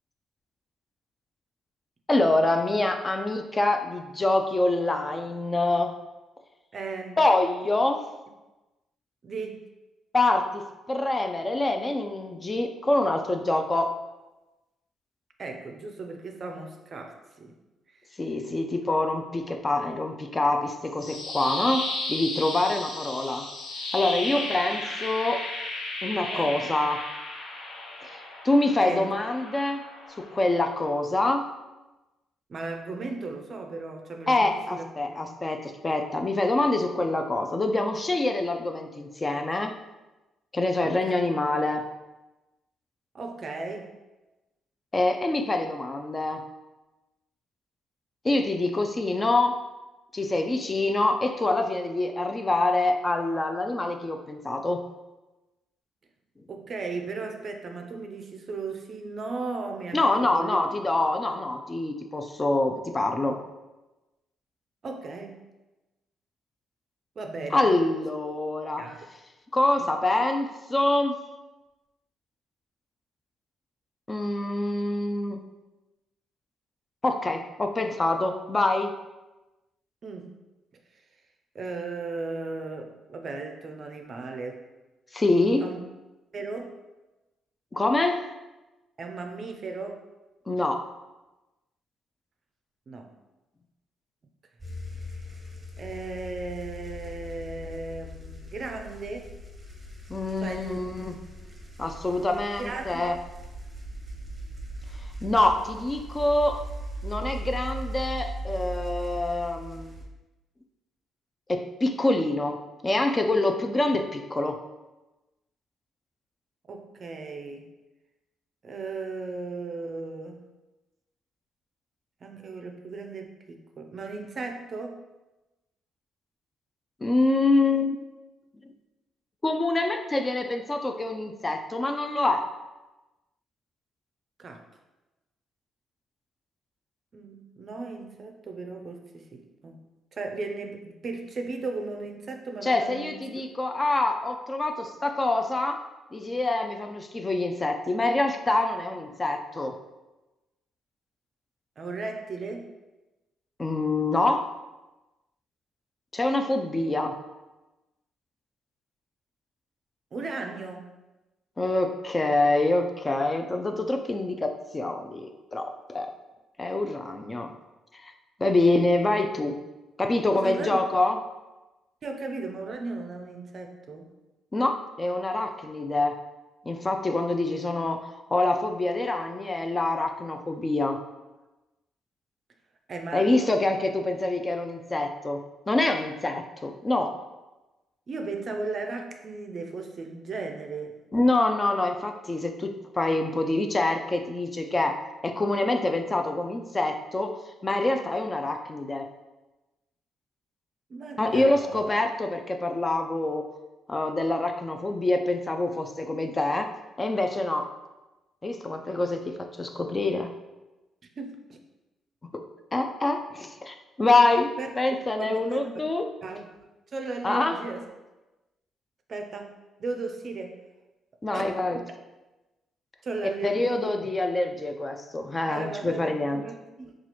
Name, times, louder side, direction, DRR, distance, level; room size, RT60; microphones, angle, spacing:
voice 1, 2.1-5.9 7.2-8.0 10.1-13.9 18.2-23.5 23.9-25.5 26.0-27.0 28.0-29.8 30.2-31.5 34.3-39.7 40.5-41.9 44.9-46.5 48.2-49.7 50.1-54.8 59.9-63.4 67.5-68.9 69.5-71.2 74.1-75.4 77.0-78.9 85.1-85.7 87.7-88.2 90.5-90.8 100.1-101.2 101.8-103.2 105.2-106.6 107.0-109.9 111.5-114.6 127.0-128.0 129.4-132.5 142.6-145.8 146.1-149.8 153.6-154.5 156.1-157.2 161.6-166.1 166.6-167.5 168.0-168.1 168.4-169.6 170.0-171.2 174.5-176.2 176.7-181.0 183.1-187.2 191.1-199.1 201.2-203.5 203.9-206.7 207.0-207.7 208.4-210.3 212.2-216.1 217.2-217.6 221.2-221.8 223.4-226.4, left 2 dB, 25° left, 5 dB, 0.3 m, -26 dB
voice 2, 6.7-7.2 9.2-9.7 15.4-17.6 24.3-24.8 26.3-26.6 28.8-29.1 32.5-34.9 35.2-35.3 40.8-41.1 43.1-43.9 56.5-60.6 64.8-65.5 67.2-67.7 68.8-69.1 69.8-69.9 80.0-80.3 80.9-81.0 81.5-84.6 85.6-85.8 86.3-86.8 89.0-90.0 92.9-93.1 95.1-95.2 95.8-99.3 100.4-100.7 102.6-103.0 116.7-117.7 118.6-120.4 122.2-125.0 134.4-134.6 137.1-139.8 140.1-143.4 151.8-152.7 160.1-160.9 170.3-170.8 172.0-174.1 182.9-183.3 188.1-191.0 200.9-201.9 211.2-211.6 214.6-215.7 216.2-217.9 219.1-220.6 221.3-221.5 221.7-221.8 223.0-223.9 225.5-226.9, right 3 dB, 45° right, 4 dB, 0.4 m, -36 dB
sound 1, 20.8-30.8, left 2 dB, 80° left, 0.7 m, -35 dB
sound 2, 94.6-110.0, equal, 15° right, 0.7 m, -39 dB
2.9 x 2.3 x 4.1 m, 1.1 s
cardioid pair, 90°, 0 cm